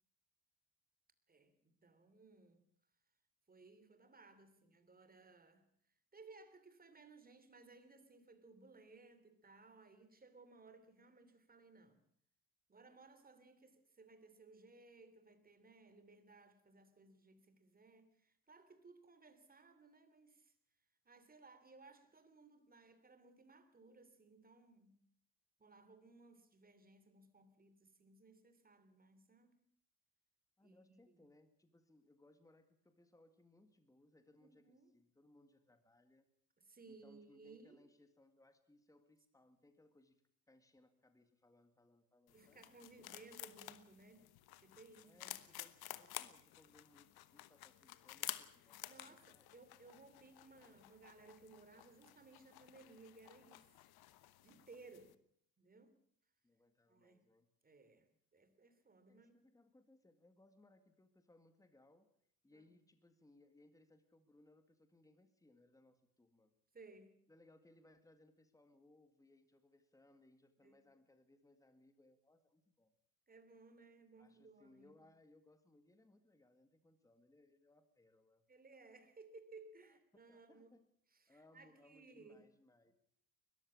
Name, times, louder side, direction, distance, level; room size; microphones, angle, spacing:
voice 1, 1.3-2.6 3.5-5.7 6.1-12.0 12.7-20.5 21.0-25.0 25.6-29.6 30.6-30.8 34.4-34.9 36.6-37.9 42.3-44.3 44.6-45.3 48.8-53.6 54.4-55.2 55.6-56.0 56.9-57.2 57.6-59.4 62.5-62.7 66.7-67.2 70.6-70.9 73.3-75.0 78.5-80.8 81.1-82.5, right 3 dB, 25° right, 3.0 m, -61 dB
voice 2, 30.6-36.2 36.9-40.2 40.5-42.8 45.0-49.7 56.4-57.5 59.1-62.1 62.4-66.5 67.3-72.9 74.2-78.4 79.9-80.0 80.3-80.9 81.3-82.9, left 2 dB, 10° left, 1.9 m, -68 dB
sound 1, 42.3-55.1, left 15 dB, 85° left, 1.2 m, -52 dB
21.0 x 14.5 x 8.6 m
cardioid pair, 120°, 36 cm